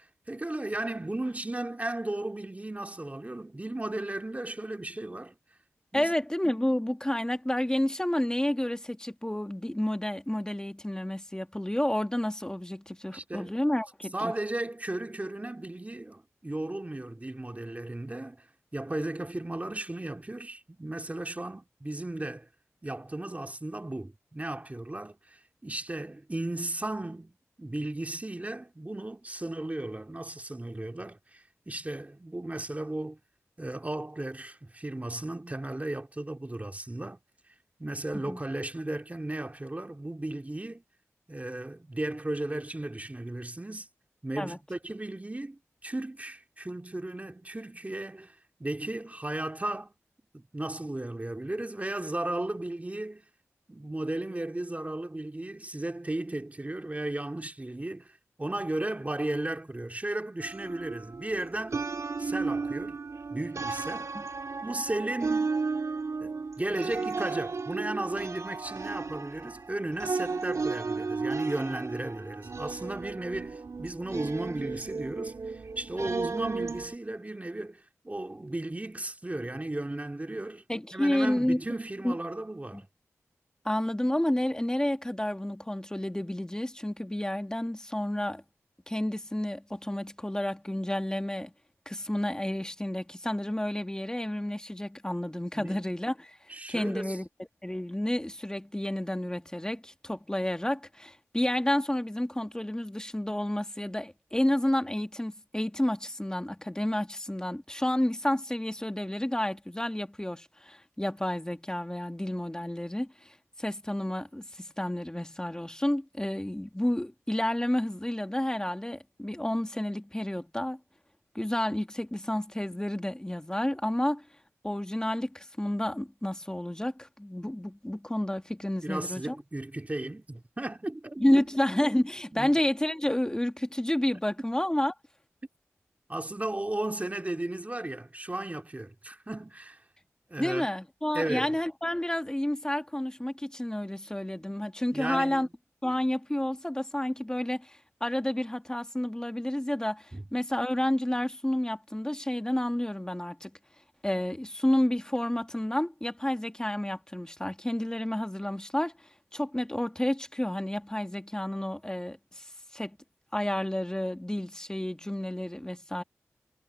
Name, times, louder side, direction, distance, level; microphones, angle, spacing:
voice 1, 0.3-5.4 5.9-6.1 13.1-13.6 14.1-18.5 18.7-22.5 22.8-33.2 33.6-37.2 37.8-40.8 41.3-43.9 44.2-49.9 50.3-53.2 53.7-61.8 62.2-63.0 63.3-64.1 64.6-65.6 66.2-80.6 80.9-82.9 95.5-95.8 96.5-97.2 128.8-131.5 132.3-132.6 136.1-139.8 140.3-140.7 141.1-141.6 144.9-145.5 150.1-150.2, right 1 dB, 30° right, 2.4 m, -35 dB
voice 2, 5.9-14.3 38.1-38.4 44.4-44.6 64.1-64.2 80.7-81.6 82.0-82.1 82.7-82.8 83.6-88.4 88.9-91.5 91.9-96.4 96.7-97.3 97.6-113.1 113.6-120.8 121.3-124.2 124.6-129.3 131.2-134.9 140.4-145.5 145.8-153.5 154.0-158.9 159.3-162.4 162.7-163.0 163.3-166.0, left 1 dB, 15° left, 2.2 m, -30 dB
sound 1, 60.4-76.9, right 4 dB, 70° right, 2.2 m, -34 dB
cardioid pair, 45°, 5 cm